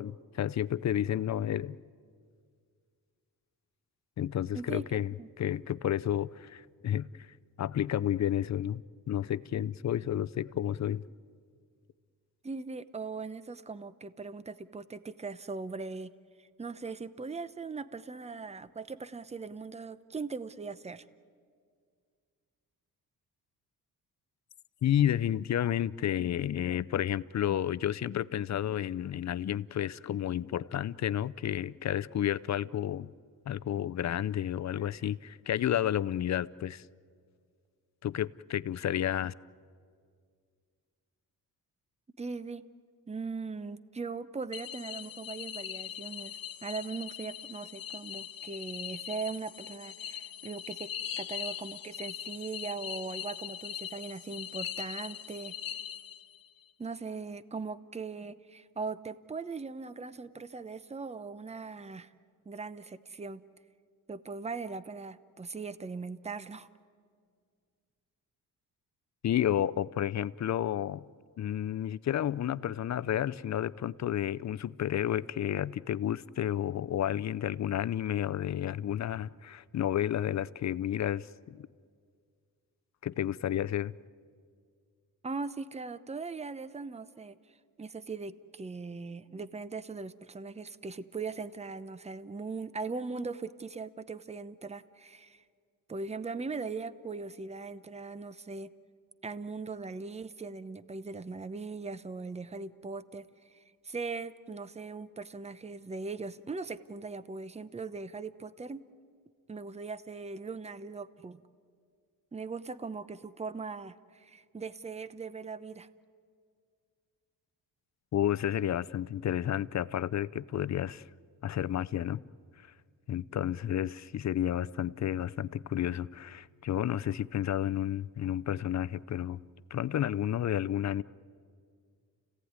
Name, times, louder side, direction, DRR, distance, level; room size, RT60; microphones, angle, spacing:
voice 1, 0.0-1.8 4.2-7.3 7.6-8.8 9.1-11.0 24.8-33.1 33.5-36.8 38.0-39.3 69.2-71.0 71.4-81.7 83.0-83.9 118.1-121.0 121.4-122.2 123.1-129.4 129.7-131.0, left 11 dB, 45° left, 18 dB, 0.5 m, -31 dB
voice 2, 4.5-5.3 12.4-16.1 16.4-21.0 42.2-42.7 43.1-50.9 51.2-55.5 56.8-62.1 62.5-63.4 64.1-66.7 85.2-87.4 87.8-95.4 95.9-98.7 99.2-108.8 109.5-111.4 112.3-115.9, right 4 dB, 15° right, 15 dB, 0.8 m, -40 dB
sound 1, 44.5-56.5, left 10 dB, 60° left, 1.2 m, -41 dB
30.0 x 16.5 x 9.6 m, 2.1 s
cardioid pair, 100°, 38 cm